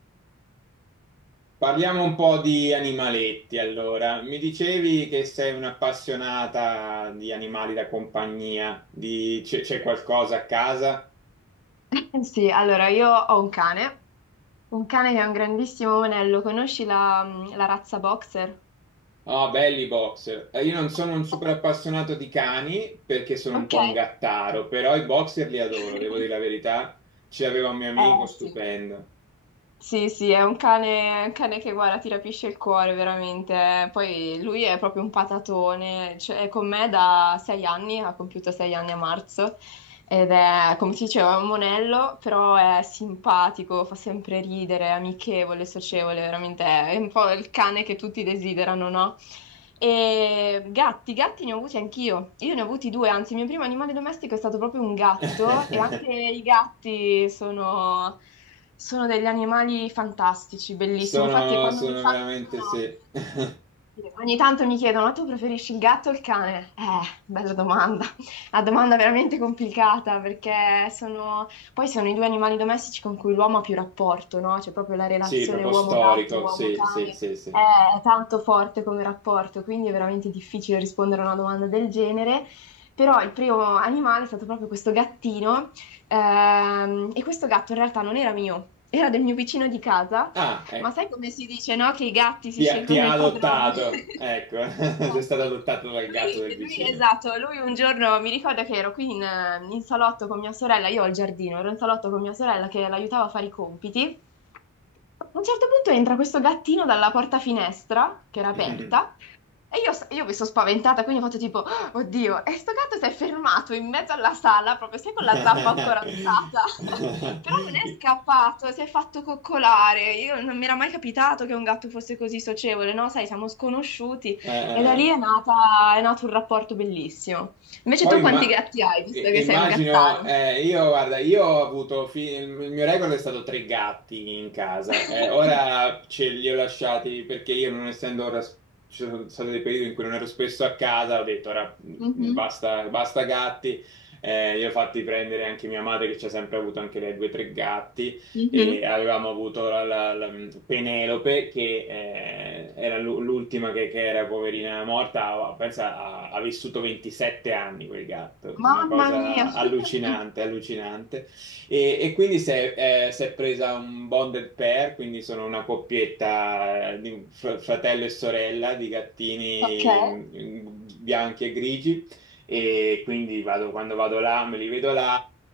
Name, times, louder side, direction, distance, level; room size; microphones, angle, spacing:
voice 1, 1.6-11.1 19.3-26.9 27.3-29.1 55.2-56.0 61.0-63.6 75.2-77.6 90.4-90.9 92.6-97.0 108.5-108.9 115.2-116.5 116.8-117.9 124.4-125.0 128.0-128.5 129.1-138.5 138.9-175.2, right 3 dB, 15° right, 0.4 m, -26 dB
voice 2, 11.9-13.9 14.7-18.5 23.5-24.0 25.7-26.3 28.0-28.6 29.9-39.8 40.1-49.5 49.8-58.1 58.8-62.2 62.5-62.8 64.0-77.1 77.5-82.5 83.0-88.6 88.9-90.3 90.8-94.0 95.0-95.2 96.2-104.1 105.3-109.1 109.7-117.0 117.4-130.3 134.9-135.3 142.0-142.4 148.3-148.8 158.6-160.2 169.6-170.2, left 7 dB, 80° left, 0.3 m, -22 dB
2.8 x 2.2 x 3.3 m
head